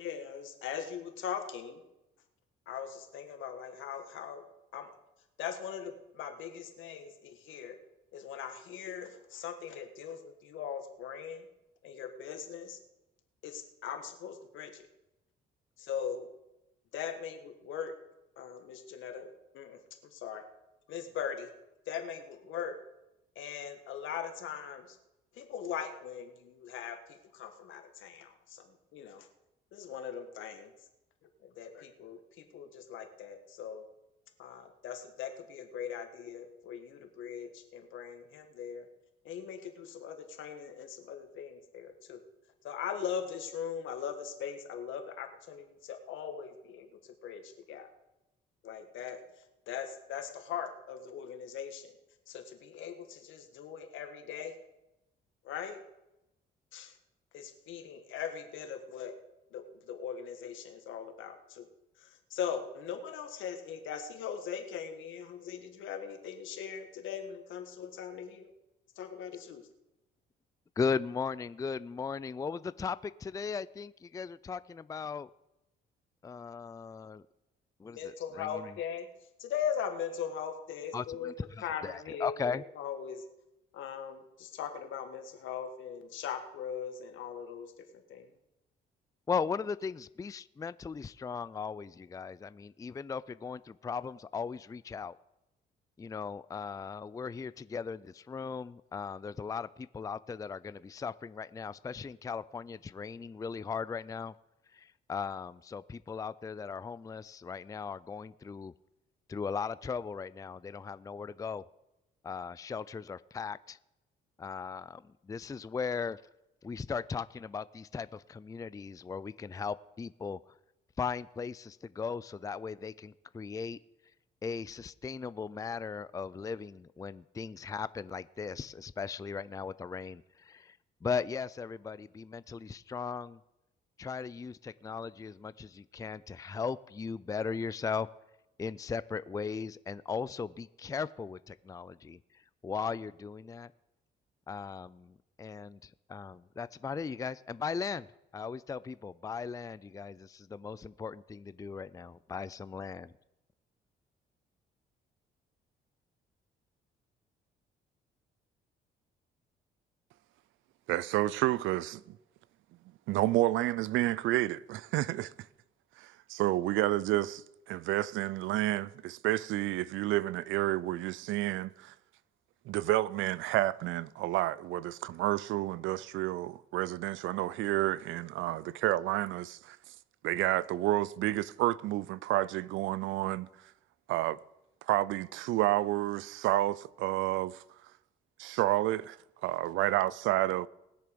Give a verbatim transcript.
Yeah, as, as you were talking, I was just thinking about like how how I'm. That's one of the my biggest things here is when I hear something that deals with you all's brand and your business. It's I'm supposed to bridge it. So that may work, uh, Miss Janetta. Mm-mm, I'm sorry, Miss Birdie. That may work, and a lot of times people like when you have people come from out of town. Some, you know, this is one of them things that people people just like that. So uh, that's a, that could be a great idea for you to bridge and bring him there, and you may could do some other training and some other things there too. So I love this room. I love the space. I love the opportunity to always be able to bridge the gap. Like that. That's that's the heart of the organization. So to be able to just do it every day, right? It's feeding every bit of what the, the organization is all about too. So no one else has anything. I see Jose came in. Jose, did you have anything to share today when it comes to a time to heal? Let's talk about it Tuesday. Good morning. Good morning. What was the topic today? I think you guys are talking about uh what is mental it? health day. Today is our mental health day. So oh, mental health day. Okay. Always um, just talking about mental health and chakras and all of those different things. Well, one of the things, be mentally strong always, you guys. I mean, even though if you're going through problems, always reach out. You know, uh, we're here together in this room. Uh, there's a lot of people out there that are going to be suffering right now, especially in California. It's raining really hard right now. Um, so people out there that are homeless right now are going through through a lot of trouble right now. They don't have nowhere to go. Uh, shelters are packed. Um, this is where we start talking about these type of communities where we can help people find places to go so that way they can create a sustainable manner of living when things happen like this, especially right now with the rain. But yes, everybody, be mentally strong. Try to use technology as much as you can to help you better yourself in separate ways, and also be careful with technology while you're doing that. Um, and um, that's about it, you guys. And buy land. I always tell people, buy land, you guys. This is the most important thing to do right now. Buy some land. That's so true, because no more land is being created. So we got to just invest in land, especially if you live in an area where you're seeing development happening a lot, whether it's commercial, industrial, residential. I know here in uh, the Carolinas, they got the world's biggest earth moving project going on, uh, probably two hours south of Charlotte, uh, right outside of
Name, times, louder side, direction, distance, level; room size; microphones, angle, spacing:
voice 1, 0.0-1.8 2.7-4.4 4.7-4.9 5.4-7.8 8.1-11.4 11.8-12.8 13.4-14.9 15.8-16.3 16.9-17.9 18.4-19.8 20.1-20.4 20.9-21.5 21.9-22.8 23.3-25.0 25.3-29.3 29.7-30.7 31.4-32.2 32.5-33.8 34.4-38.9 39.2-42.2 42.6-46.9 47.2-47.9 48.6-49.2 49.7-51.9 52.3-54.5 55.4-55.8 56.7-56.9 57.3-59.1 59.5-61.7 62.0-68.5 68.9-69.6 77.9-79.1 79.4-81.3 81.6-83.2 83.7-87.7 88.1-88.3, left 8 dB, 75° left, 1.7 m, -40 dB
voice 2, 70.8-75.3 76.2-77.2 77.8-78.7 80.9-81.3 81.8-82.6 89.3-95.2 96.0-104.3 104.7-108.7 109.3-111.6 112.2-113.8 114.4-116.2 116.6-120.4 121.0-123.8 124.4-133.4 134.0-138.1 138.6-143.7 144.5-148.1 148.3-153.1, left 5 dB, 15° left, 0.4 m, -38 dB
voice 3, 160.9-162.2 163.1-165.3 166.0-171.9 172.7-179.8 180.2-183.5 184.1-184.4 184.9-187.6 188.4-189.2 189.4-190.7, right 16 dB, 80° right, 0.4 m, -30 dB
20.0 x 6.7 x 5.2 m
supercardioid pair, 75°, 20 cm